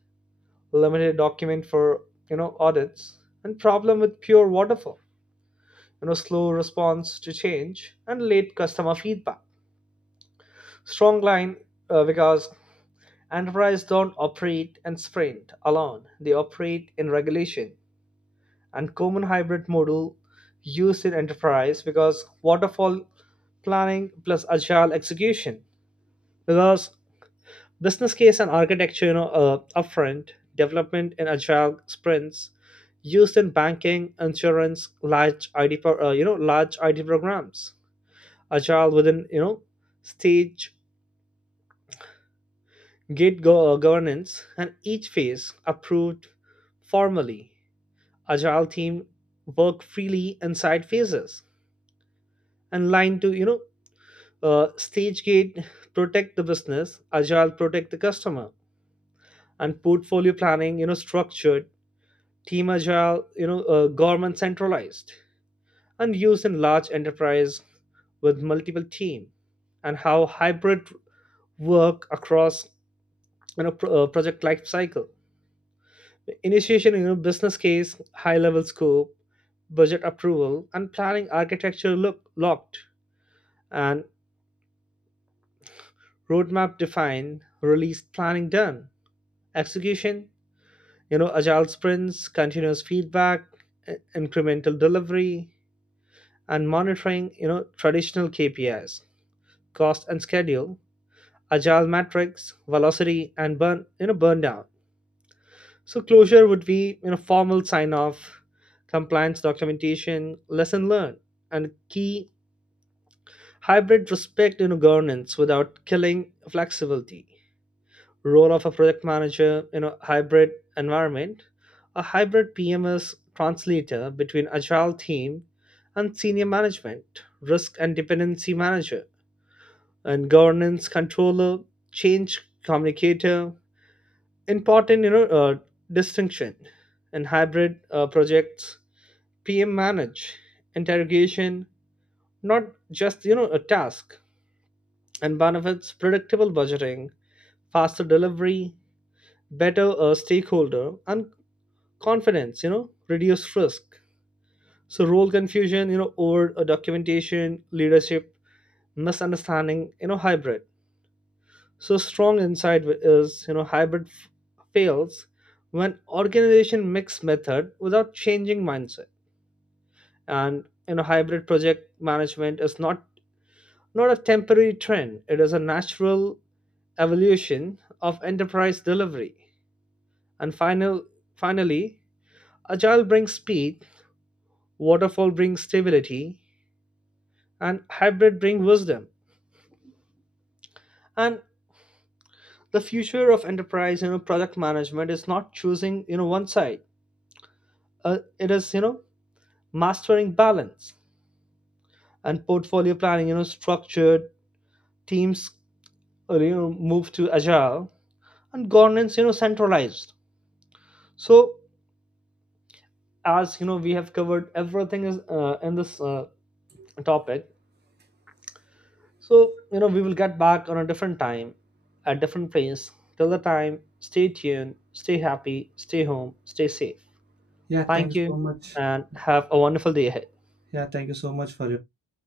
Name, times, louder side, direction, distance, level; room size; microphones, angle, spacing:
voice 1, 0.7-2.0 2.3-3.1 3.4-4.9 6.0-9.3 10.9-11.6 11.9-12.5 13.3-17.7 18.7-20.1 20.7-23.0 23.7-25.6 26.5-26.9 27.5-30.2 30.6-31.8 32.0-32.5 33.0-37.7 38.5-39.6 40.2-40.7 42.0-42.1 43.1-46.2 46.9-47.4 48.3-49.0 49.6-51.4 52.7-53.6 54.4-58.5 59.6-61.6 62.5-65.0 66.0-67.6 68.2-69.2 69.8-70.8 71.6-72.6 73.6-75.1 76.4-79.1 79.7-82.8 83.7-84.0 86.3-88.8 89.5-90.3 91.1-93.4 93.9-95.4 96.5-99.0 99.8-100.7 101.5-104.6 105.9-108.4 108.9-111.1 111.5-112.2 113.6-116.2 116.5-117.2 118.2-121.3 122.0-125.4 126.0-127.0 127.4-129.0 130.0-131.6 131.9-133.5 134.5-135.6 135.9-136.5 137.1-138.7 139.5-140.4 140.8-141.6 142.4-144.0 145.2-147.1 147.7-148.7 149.5-151.3 152.0-153.8 154.9-158.2 159.0-160.6 161.8-164.0 164.7-165.2 165.7-169.0 170.3-170.6 170.9-173.0 173.9-176.3 177.0-177.8 178.0-179.3 180.4-181.0 181.4-181.9 182.7-183.7 184.8-186.3 187.6-189.0 191.2-191.4 192.7-196.8 198.0-199.0 199.7-200.9 202.2-204.3 205.1-205.5 206.3-207.9 208.5-210.1 211.2-211.5 213.2-216.3 217.1-217.4 219.3-221.5 222.1-222.9 223.2-223.8 224.1-224.7 225.0-226.3 226.6-226.9 227.9-228.4 228.8-230.3, equal, 5° right, 0.3 m, -22 dB
voice 2, 227.7-228.8 230.7-231.8, right 1 dB, 20° right, 1.0 m, -28 dB
5.1 x 3.1 x 2.5 m
wide cardioid pair, 85°, 47 cm